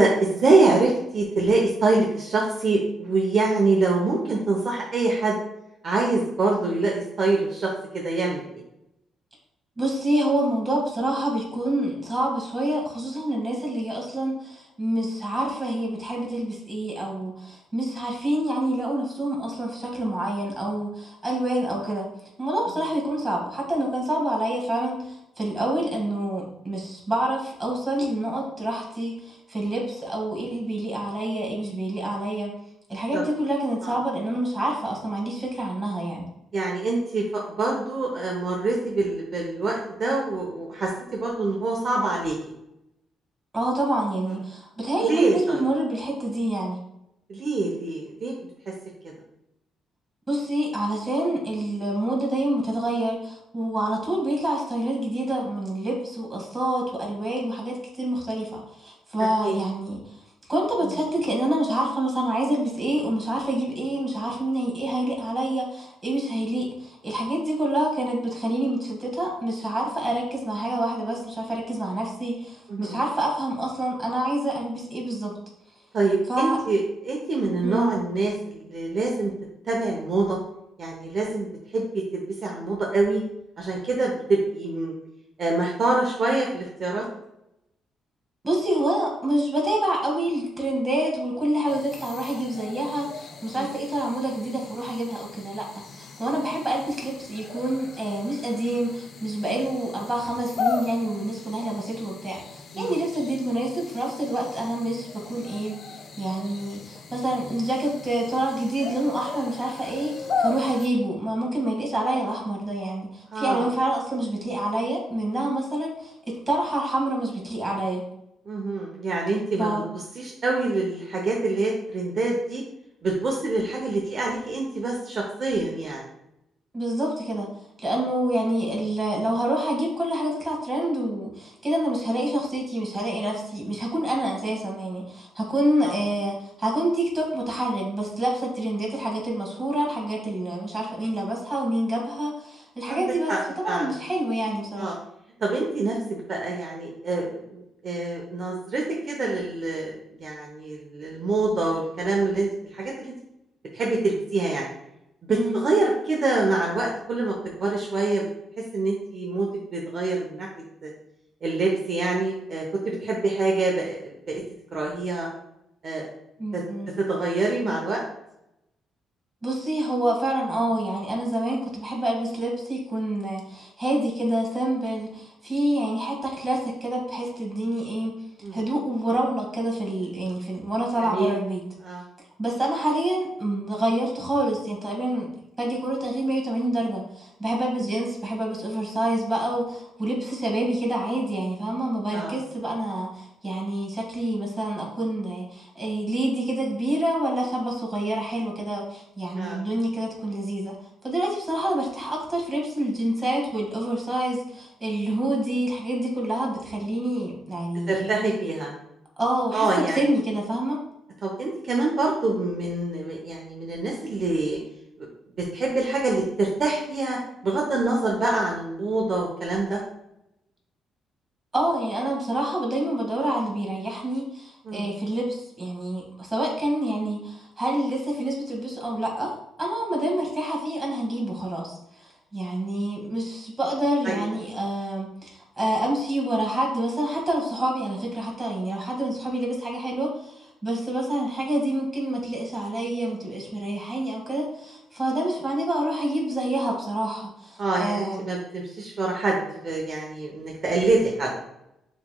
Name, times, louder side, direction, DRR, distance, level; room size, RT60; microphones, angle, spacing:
voice 1, 0.0-5.4 5.8-8.6 33.1-33.2 33.8-34.0 36.5-42.4 45.0-45.6 47.3-48.3 49.0-49.1 59.4-59.6 60.8-61.0 72.7-73.0 75.9-79.3 79.7-80.4 80.8-83.2 83.6-84.9 85.4-87.0 93.5-93.7 102.7-102.9 113.3-113.7 118.5-119.7 120.2-122.6 123.0-126.0 135.8-135.9 142.9-143.4 143.7-144.0 144.8-144.9 145.4-153.1 153.7-154.6 155.3-158.3 158.7-160.5 160.8-160.9 161.4-164.4 164.7-165.3 165.8-166.1 166.5-166.6 167.0-168.0 178.4-178.6 181.0-181.3 181.8-182.0 192.1-192.4 199.3-199.6 207.9-208.7 209.5-210.1 211.2-214.6 215.0-215.1 215.4-219.8 224.6-224.9 234.0-234.3 247.6-249.4 249.6-251.3, right 3 dB, 50° right, -1 dB, 0.8 m, -25 dB
voice 2, 9.8-22.1 22.4-32.5 32.9-36.3 43.5-46.8 50.3-60.2 60.5-75.3 76.3-76.6 77.6-78.0 88.4-105.8 106.2-118.1 119.6-119.8 126.7-127.5 127.8-143.3 143.6-144.9 155.3-155.6 166.4-166.9 169.4-178.1 178.5-181.6 182.4-185.3 185.6-208.2 209.2-210.8 221.5-229.3 229.6-231.8 232.0-248.2, right 1 dB, 20° right, -2 dB, 1.7 m, -27 dB
sound 1, 91.7-110.9, left 4 dB, 60° left, 0.5 m, -36 dB
7.1 x 3.1 x 2.2 m, 0.84 s
cardioid pair, 90°, 0 cm